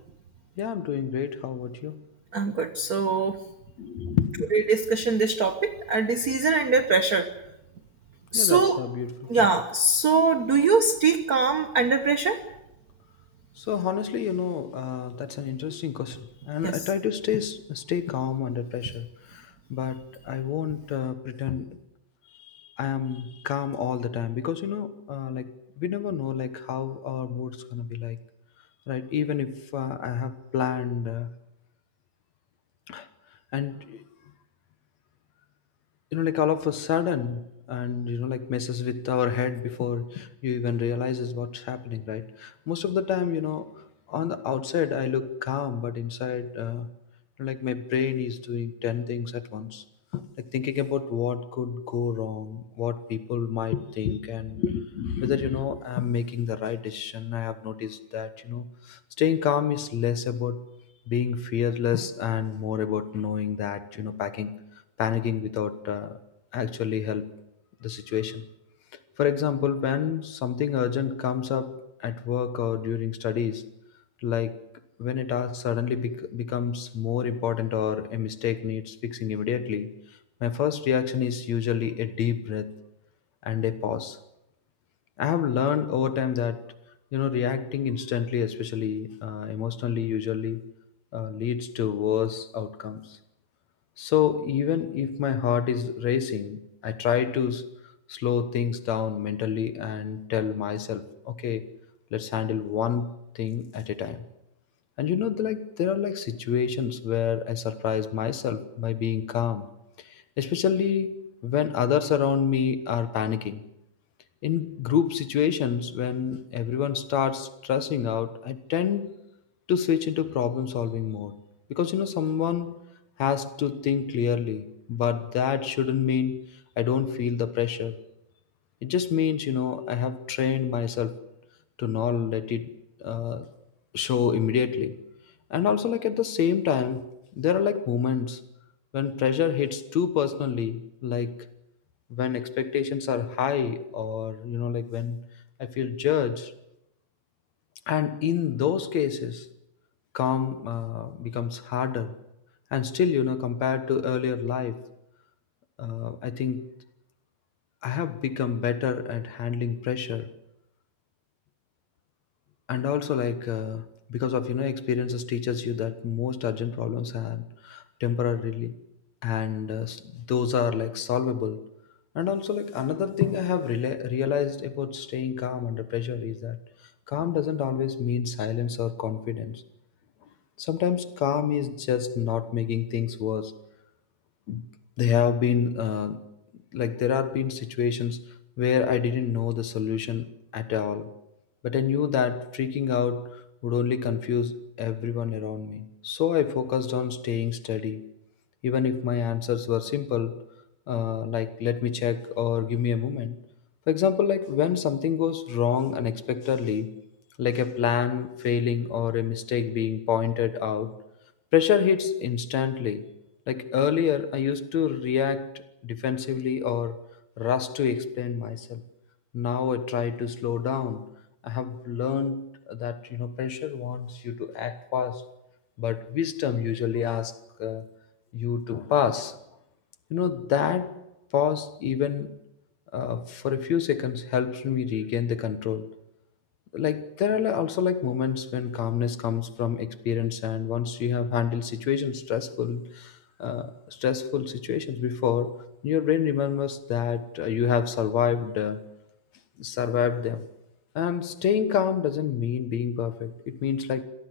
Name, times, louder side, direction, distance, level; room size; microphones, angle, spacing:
voice 1, 0.6-2.0 3.8-4.5 8.3-9.5 13.6-16.2 16.5-21.8 22.4-25.5 25.8-28.2 28.9-31.3 32.9-33.1 33.5-34.0 36.1-37.4 37.7-43.7 44.1-46.9 47.4-49.8 50.1-60.6 61.1-64.5 65.0-66.1 66.5-67.3 67.8-68.4 69.2-73.6 74.2-74.6 75.0-79.9 80.4-82.7 83.4-84.2 85.2-86.6 87.1-90.6 91.1-93.2 94.0-97.7 98.1-101.6 102.1-104.2 105.0-109.7 110.4-113.6 114.4-119.1 119.7-121.4 121.7-122.8 123.2-126.5 126.8-128.0 128.8-131.2 131.8-132.7 133.0-133.5 133.9-135.0 135.5-137.1 137.4-138.4 138.9-141.4 142.1-145.2 145.6-146.5 147.9-149.5 150.1-152.1 152.7-154.8 155.8-156.7 157.8-160.3 162.7-163.8 164.1-168.8 169.2-171.6 172.2-176.6 177.1-179.6 180.6-183.6 184.5-184.6 185.0-186.3 186.7-188.2 188.6-190.3 190.5-191.1 191.6-198.1 198.6-200.4 200.9-203.4 203.9-207.0 207.4-210.9 211.5-213.1 213.5-215.5 215.8-217.0 217.4-218.8 219.3-221.1 221.4-225.2 225.8-227.3 227.6-227.8 228.3-229.4 230.1-231.0 231.3-232.3 232.9-235.9 236.7-243.1 243.4-245.6 245.8-248.9 249.6-250.4 251.0-254.0, left 8 dB, 70° left, 2.5 m, -27 dB
voice 2, 2.3-3.4 4.5-7.3 8.3-8.8 9.3-12.4 16.6-16.8, right 4 dB, 75° right, 0.8 m, -22 dB
26.5 x 17.0 x 8.2 m
omnidirectional pair, 3.4 m